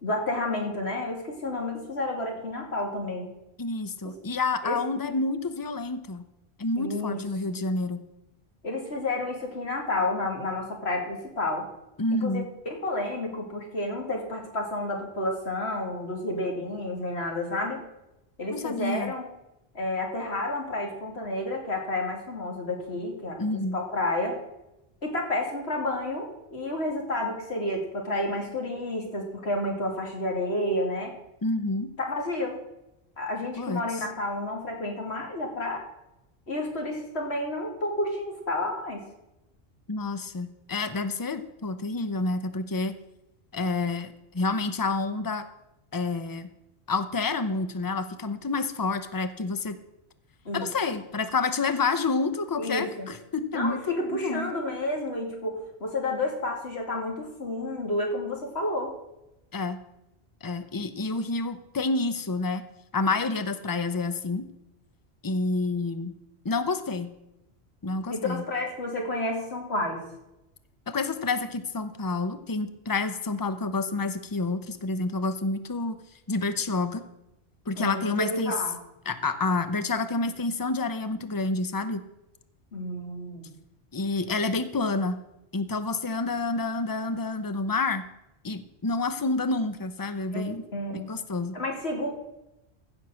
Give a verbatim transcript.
do aterramento, né? Eu esqueci o nome, eles fizeram agora aqui em Natal também. Isso. E a, a Eles, onda é muito violenta. É muito forte no Rio de isso. Janeiro. Eles fizeram isso aqui em Natal, na, na nossa praia principal. Inclusive, Uhum. bem polêmico, porque não teve participação da população, dos ribeirinhos, nem nada, sabe? Não Eles sabia. fizeram, é, aterraram a praia de Ponta Negra, que é a praia mais famosa daqui, que é a principal Uhum. praia, e tá péssimo para banho. E o resultado que seria, tipo, atrair mais turistas, porque aumentou a faixa de areia, né? Uhum. Tá vazio. A gente que mora em Puts. Natal não frequenta mais a praia, e os turistas também não estão curtindo ficar lá mais. Nossa. É, deve ser, pô, terrível, né? Até porque é, realmente a onda é, altera muito, né? Ela fica muito mais forte. Parece que você. Eu não Isso. sei, parece que ela vai te levar junto, qualquer. Isso. É Não, muito fica louco. puxando mesmo, e tipo, você dá dois passos e já tá muito fundo, é como você falou. É, é. E, e o Rio tem isso, né? A maioria das praias é assim. E não gostei. Não Então as gostei. praias que você conhece são quais? Eu conheço as praias aqui de São Paulo. Tem praias de São Paulo que eu gosto mais do que outras. Por exemplo, eu gosto muito de Bertioga, porque ela Hum, tem uma já ouvi extensão. falar. A, a a Bertioga tem uma extensão de areia muito grande, sabe? Hum, E ela é bem plana. Então você anda, anda, anda, anda, anda no mar e não afunda nunca, sabe? É bem, bem hum. É gostoso. mais seguro,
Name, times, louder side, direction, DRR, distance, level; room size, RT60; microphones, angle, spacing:
voice 1, 0.0-3.3 4.6-4.8 6.8-7.2 7.5-7.7 8.6-11.6 12.1-17.8 18.4-19.3 19.7-24.4 25.0-31.1 32.2-32.6 33.2-35.8 36.5-39.0 50.4-50.7 52.6-53.1 53.5-58.9 68.1-70.0 77.7-78.8 82.7-83.5 90.3-91.1 91.5-92.1, left 1 dB, 75° left, 1 dB, 2.8 m, -30 dB
voice 2, 3.6-6.3 6.6-8.0 12.0-12.5 18.5-19.1 23.4-23.8 31.4-31.9 33.6-33.8 39.9-42.9 43.5-45.5 45.9-46.5 46.9-49.8 50.5-54.5 59.5-59.8 60.4-62.6 62.9-64.4 65.2-66.2 66.4-67.1 67.8-68.4 70.9-76.0 76.3-77.0 77.7-78.5 79.1-82.0 83.9-85.2 85.5-88.0 88.4-90.6 90.9-91.6, left 3 dB, 20° left, 11 dB, 0.7 m, -29 dB
15.5 x 6.4 x 6.4 m, 0.89 s
omnidirectional pair, 1.1 m